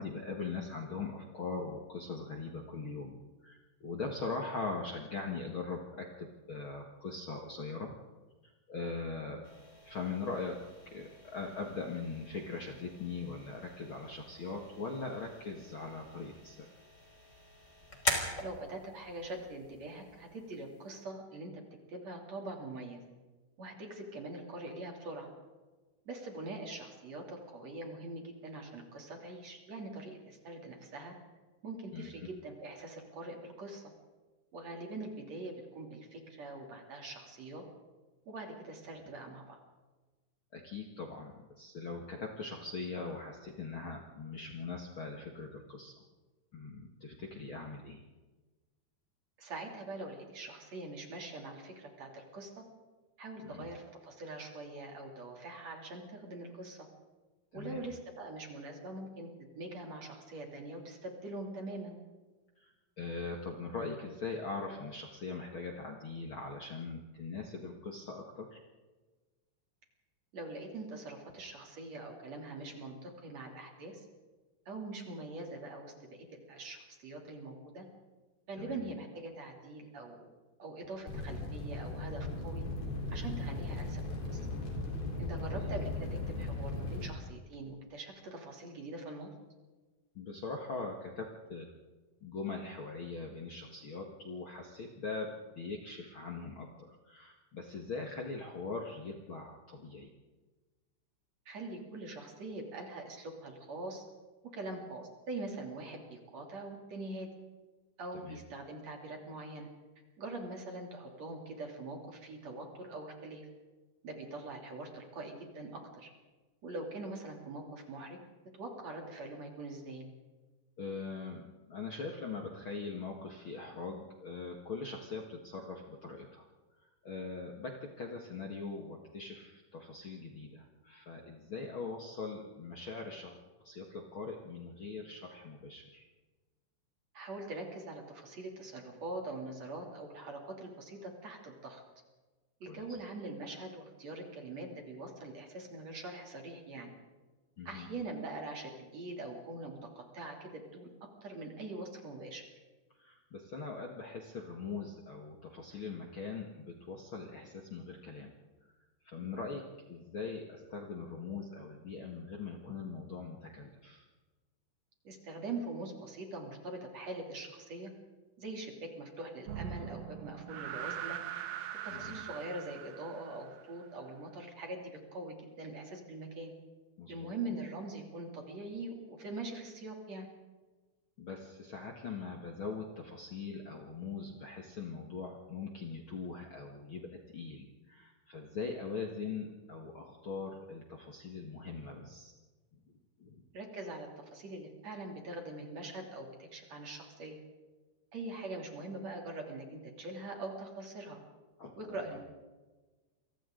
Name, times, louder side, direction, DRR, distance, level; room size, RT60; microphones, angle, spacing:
voice 1, 0.0-3.2 3.4-7.9 8.7-9.4 9.9-10.6 10.9-16.7 31.9-32.3 40.5-45.9 46.5-48.0 53.4-53.7 57.5-57.8 62.6-68.6 78.6-78.8 85.5-85.6 90.2-91.7 92.2-100.1 108.2-108.4 120.8-126.5 127.0-136.1 142.7-142.9 147.6-147.9 152.9-158.3 158.6-158.7 159.0-159.6 159.9-164.0 171.9-172.2 177.0-177.3 181.2-192.3 192.9-193.4 201.6-202.2, left 4 dB, 45° left, 1 dB, 1.9 m, -41 dB
sound 1, 9.4-21.0, left 2 dB, 20° left, 3.6 m, -43 dB
voice 2, 18.4-21.5 21.9-23.0 23.6-25.3 26.1-31.2 31.6-33.8 34.5-37.7 38.3-39.6 49.4-52.6 53.2-56.9 57.5-62.0 70.3-74.1 74.7-77.9 78.5-80.3 80.6-82.7 83.1-84.4 85.2-89.3 101.5-104.0 104.5-107.3 108.0-109.7 110.2-113.5 114.0-116.1 116.6-118.2 118.5-120.1 137.1-141.8 142.6-146.9 147.7-150.9 151.2-152.5 165.1-167.9 168.4-171.2 171.8-176.5 177.1-180.3 193.5-197.4 198.1-201.2 201.8-202.2, right 2 dB, 50° right, 1 dB, 4.0 m, -43 dB
sound 2, 81.1-87.1, left 2 dB, 90° left, 6.0 m, -37 dB
sound 3, 169.5-173.8, right 10 dB, 70° right, 2.6 m, -41 dB
29.0 x 24.0 x 3.9 m, 1.3 s
omnidirectional pair, 4.1 m